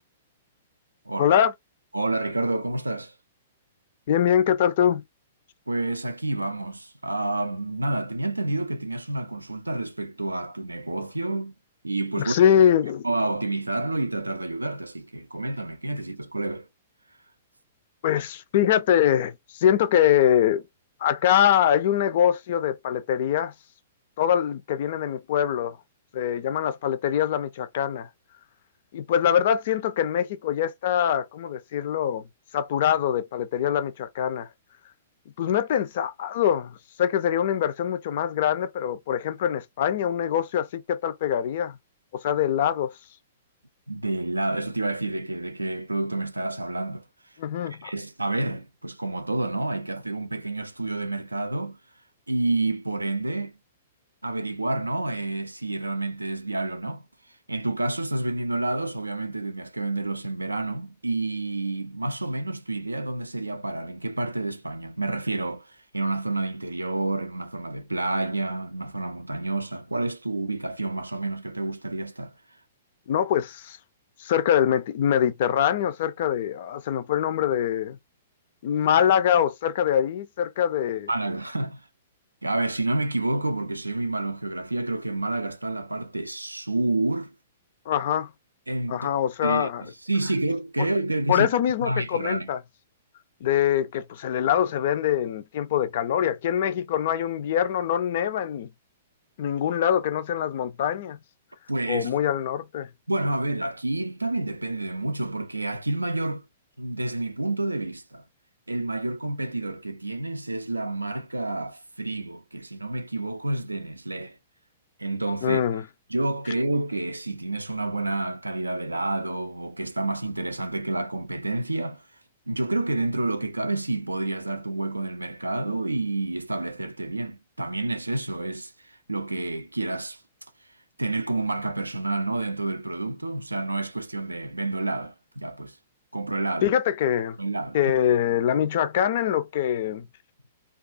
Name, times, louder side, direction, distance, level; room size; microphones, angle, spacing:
voice 1, 1.2-1.5 4.1-5.0 12.2-13.1 18.0-20.6 21.0-23.5 24.2-25.8 26.1-28.1 28.9-32.2 32.5-34.5 35.4-41.8 42.2-42.9 47.4-47.9 73.1-73.8 74.2-78.0 78.6-81.1 87.9-88.3 88.9-89.8 91.3-92.6 93.4-98.7 99.4-101.2 101.9-102.9 115.4-115.8 136.6-137.4 137.7-140.1, left 9 dB, 50° left, 0.4 m, -23 dB
voice 2, 1.9-3.1 5.7-11.5 11.8-12.4 13.0-16.7 43.9-47.0 47.7-51.8 52.3-53.5 54.2-57.0 57.5-72.3 81.1-81.8 82.4-87.3 88.7-89.1 89.4-91.5 91.8-92.5 101.7-102.1 103.1-106.5 106.8-108.2 108.7-114.4 115.0-115.6 116.1-122.0 122.5-130.2 131.0-135.8 136.1-136.7 137.4-137.8, right 2 dB, 85° right, 0.3 m, -29 dB
2.3 x 2.3 x 2.4 m
figure-of-eight pair, 110°, 0 cm